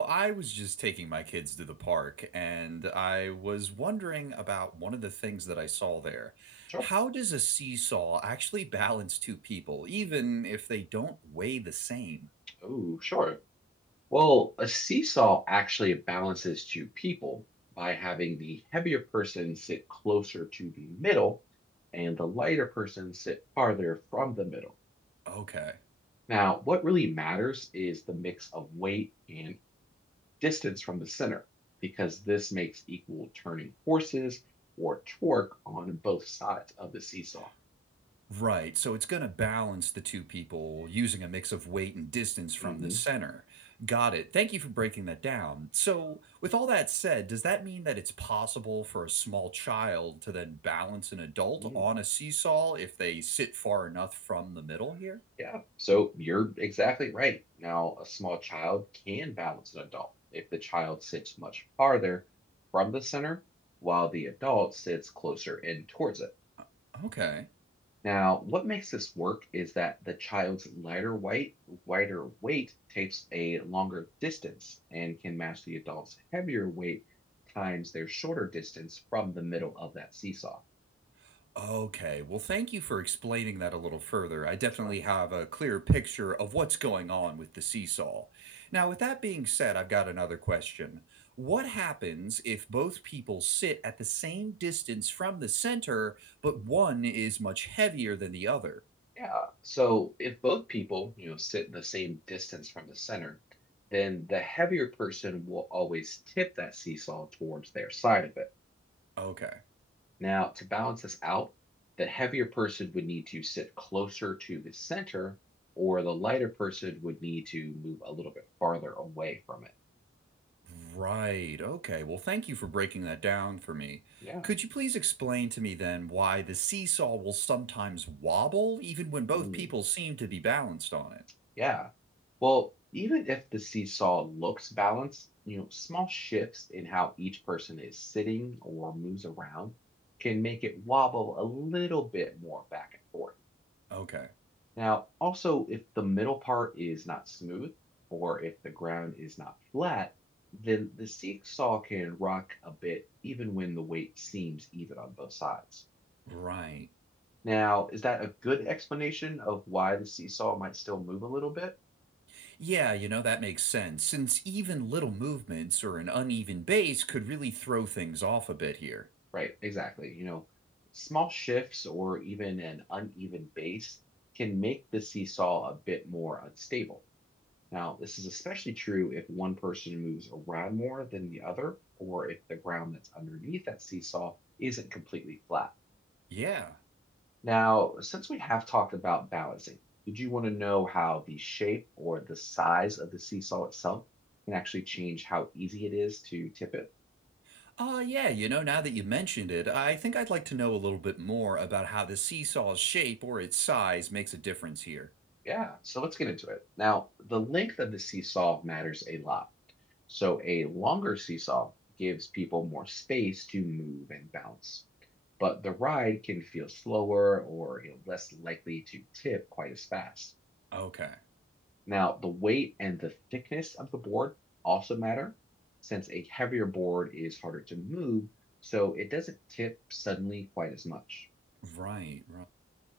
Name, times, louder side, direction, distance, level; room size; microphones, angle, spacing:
voice 1, 0.0-12.3 25.3-25.8 38.3-55.2 66.9-67.5 81.6-98.8 109.2-109.6 120.7-131.2 143.9-144.3 156.3-156.9 162.3-169.1 186.3-186.8 197.5-205.1 220.7-221.2 231.6-232.4, right 6 dB, 55° right, 0.3 m, -32 dB
voice 2, 12.6-13.4 14.1-17.4 17.8-21.4 21.9-24.7 26.3-29.6 30.4-31.4 31.8-34.4 34.8-37.5 42.6-43.0 51.6-51.8 55.4-62.2 62.7-63.4 63.8-66.3 68.0-77.0 77.5-80.6 84.8-84.9 99.2-103.4 103.9-108.5 110.2-111.5 112.0-115.3 115.8-118.3 118.6-119.7 124.2-124.5 129.3-129.6 131.6-131.9 132.4-139.7 140.2-142.9 143.1-143.3 144.8-147.7 148.1-150.1 150.5-155.8 157.4-161.7 169.3-170.4 170.9-174.0 174.3-177.0 177.7-181.7 182.0-184.3 184.6-185.7 187.4-189.8 190.1-194.0 194.5-196.9 205.4-209.5 210.1-211.7 212.0-214.8 215.4-220.3 221.9-224.3 224.6-225.3 225.8-228.3 228.6-231.2, equal, 5° left, 0.5 m, -32 dB
4.2 x 2.3 x 3.2 m
head